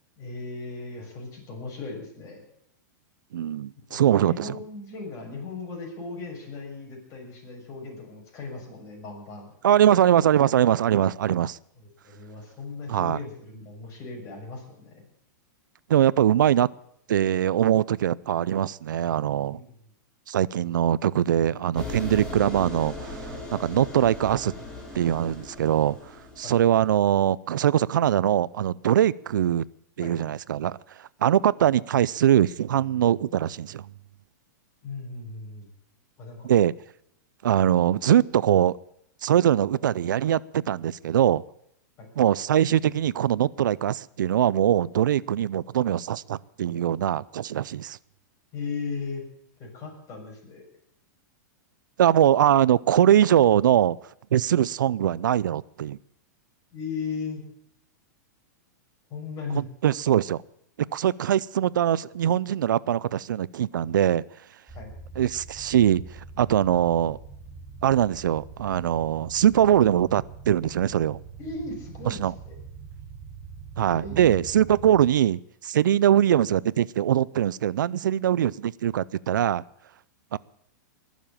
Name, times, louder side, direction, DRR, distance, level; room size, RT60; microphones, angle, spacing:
voice 1, 0.2-2.4 3.9-9.5 11.8-15.0 19.5-19.7 26.4-26.5 30.0-30.1 34.8-35.7 36.2-36.5 42.0-42.1 48.5-49.2 49.6-50.6 56.7-57.4 59.1-59.6 64.7-64.9 71.4-72.6 73.9-74.3, left 4 dB, 30° left, 0 dB, 6.6 m, -37 dB
voice 2, 3.3-4.5 9.6-11.6 12.9-13.2 15.9-16.7 17.1-19.6 20.3-24.5 24.9-26.0 26.4-29.6 30.0-30.8 31.2-33.8 36.4-36.7 37.4-38.8 39.2-41.4 42.2-48.0 52.0-54.0 54.3-56.0 59.6-60.4 60.9-64.2 65.2-67.2 67.8-71.2 72.1-72.3 73.8-79.6 80.3-80.4, right 10 dB, 90° right, 21 dB, 0.5 m, -22 dB
sound 1, 21.7-27.1, left 2 dB, 10° left, 4.3 m, -38 dB
sound 2, 64.7-75.0, right 4 dB, 10° right, 1.5 m, -43 dB
21.0 x 7.3 x 8.9 m, 0.72 s
hypercardioid pair, 145°, 10 cm